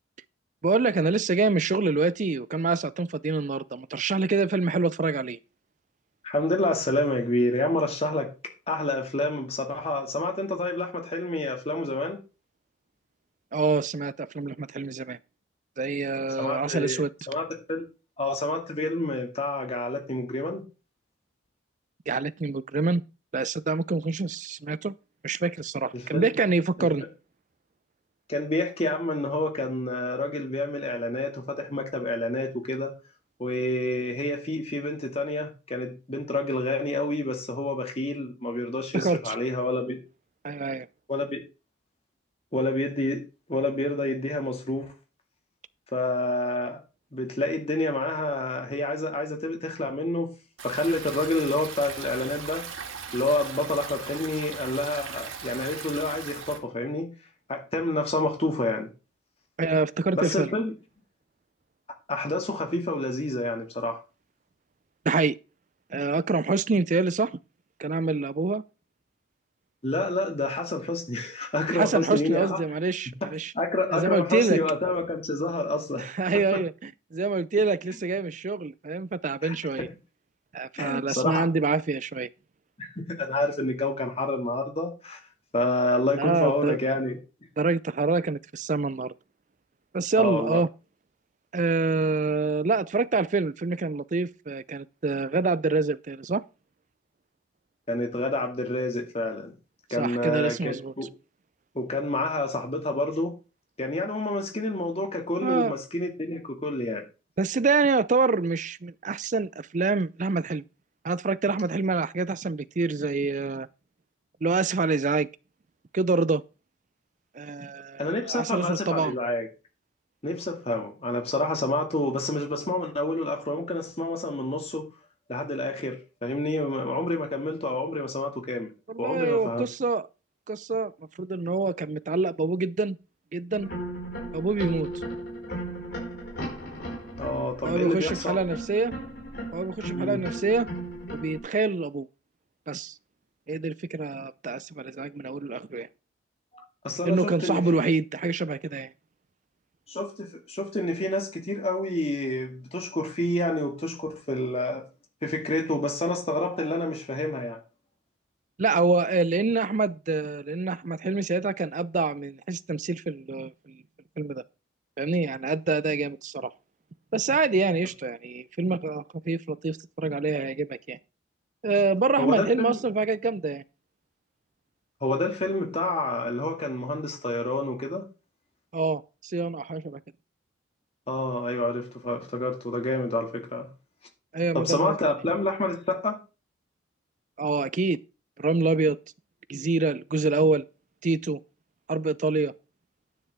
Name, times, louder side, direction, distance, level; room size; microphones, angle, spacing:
voice 1, 0.6-5.4 13.5-15.2 15.8-17.1 22.1-23.0 23.3-24.9 25.2-27.0 38.9-39.3 40.4-40.9 59.6-60.5 65.1-65.4 65.9-67.4 67.8-68.6 71.7-73.5 73.9-74.6 76.0-79.9 80.5-82.3 86.2-86.8 87.6-89.1 89.9-90.7 91.5-96.4 100.0-100.9 105.4-105.7 107.4-110.6 111.0-113.7 114.4-115.3 115.9-116.4 117.3-119.2 128.9-130.1 130.5-130.9 131.2-133.0 133.3-133.7 134.3-134.9 137.6-138.9 139.5-140.7 141.1-142.1 142.7-142.9 143.5-145.9 147.0-148.9 158.6-163.8 164.2-164.4 165.0-166.5 167.1-171.0 171.6-173.6 178.7-180.0 184.3-185.1 187.4-188.0 188.4-189.0 189.5-190.6 191.0-191.4 191.9-192.5, right 3 dB, 40° right, 0.4 m, -26 dB
voice 2, 6.2-8.3 8.7-12.2 16.4-17.0 17.3-17.8 18.2-20.6 25.9-26.3 26.8-26.9 28.3-32.9 33.4-40.0 41.1-41.4 42.5-43.2 43.5-44.9 45.9-46.8 47.1-50.3 50.6-52.9 53.1-57.1 57.5-58.9 60.1-60.7 62.1-64.0 69.8-72.6 73.2-73.3 73.5-76.1 76.5-76.6 79.4-79.9 80.8-81.5 82.8-85.2 85.5-87.2 90.2-90.6 97.9-99.5 99.9-101.1 101.7-103.3 103.8-107.0 118.0-119.5 120.2-124.8 125.3-128.7 129.0-129.6 137.2-138.4 139.9-140.2 146.5-147.6 149.9-154.8 155.2-157.6 172.2-172.8 175.0-178.0 181.1-183.7 184.5-186.2, left 1 dB, 30° left, 2.1 m, -28 dB
Stream, 50.6-56.6, right 6 dB, 90° right, 2.2 m, -39 dB
sound 1, 133.5-141.4, right 1 dB, 50° left, 5.2 m, -36 dB
9.8 x 9.8 x 3.5 m
head